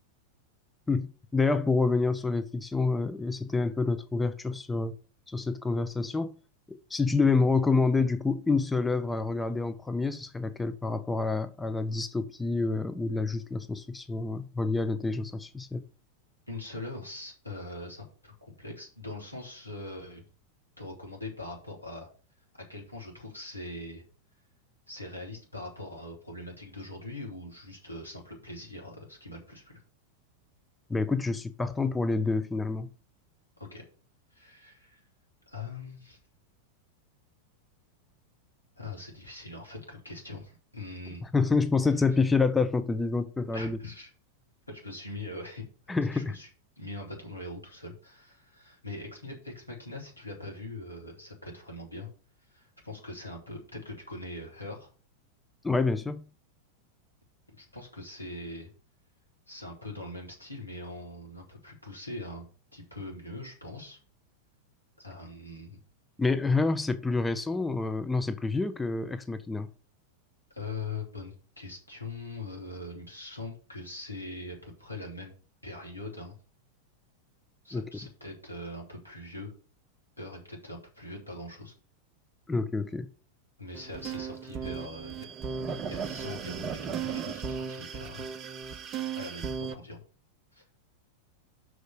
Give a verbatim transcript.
Mmh. D'ailleurs, pour revenir sur les fictions, heu, et c'était un peu notre ouverture sur, heu, sur cette conversation. Si tu devais me recommander du coup une seule œuvre à regarder en premier, ce serait laquelle par rapport à la à la dystopie, heu, ou de la juste la science-fiction, heu, reliée à l'intelligence artificielle? Une seule œuvre, c- euh, c'est un peu complexe, dans le sens euh, te recommander par rapport à à quel point je trouve que c'est c'est réaliste par rapport aux problématiques d'aujourd'hui ou juste euh, simple plaisir, euh, ce qui m'a le plus plu. Bah, écoute, je suis partant pour les deux finalement. Ok. Euh, Ah, c'est difficile en fait comme question. Hmm. Je pensais te simplifier la tâche en te disant: «Tu peux faire les deux». Je me suis mis, euh, je me suis mis un bâton dans les roues tout seul. Mais Ex, Mi- Ex Machina, si tu l'as pas vu, euh, ça peut être vraiment bien. Je pense que c'est un peu, peut-être que tu connais euh, Her. Ouais, bien sûr. Je pense que c'est c'est un peu dans le même style, mais en un peu plus poussé, un petit peu mieux, je pense. Euh, Mais Her, c'est plus récent, heu, non, c'est plus vieux que Ex Machina. euh, bonne question. Euh, il me semble que c'est à peu près la même période, hein. Ça- OK. C'est peut-être euh, un peu plus vieux. Heure est peut-être un peu plus vieux de pas grand-chose. OK, OK. Mais c'est c'est sorti vers euh, il y a, il y a dix ans environ. C'est sorti à, à la même époque environ.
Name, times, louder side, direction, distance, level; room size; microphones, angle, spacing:
voice 1, 0.9-5.0 5.3-6.3 6.7-15.8 30.9-32.9 41.3-43.8 45.9-46.4 55.6-56.3 66.2-69.7 77.7-77.8 82.5-83.1, left 3 dB, 10° left, 0.6 m, -28 dB
voice 2, 16.5-20.2 20.8-22.1 22.7-24.0 24.9-29.8 33.6-33.8 34.3-35.0 35.5-36.2 38.8-41.2 43.5-44.1 44.7-45.6 46.1-46.5 46.8-52.1 52.5-54.9 57.6-58.7 59.5-62.4 62.7-64.0 65.0-65.8 70.5-75.3 75.6-76.3 77.6-79.5 80.2-81.7 83.6-85.3 85.9-88.3 89.2-90.0 90.5-90.6, left 2 dB, 90° left, 3.0 m, -42 dB
sound 1, 83.7-89.7, right 6 dB, 25° right, 0.8 m, -36 dB
6.4 x 5.3 x 6.4 m
figure-of-eight pair, 90°, 0 cm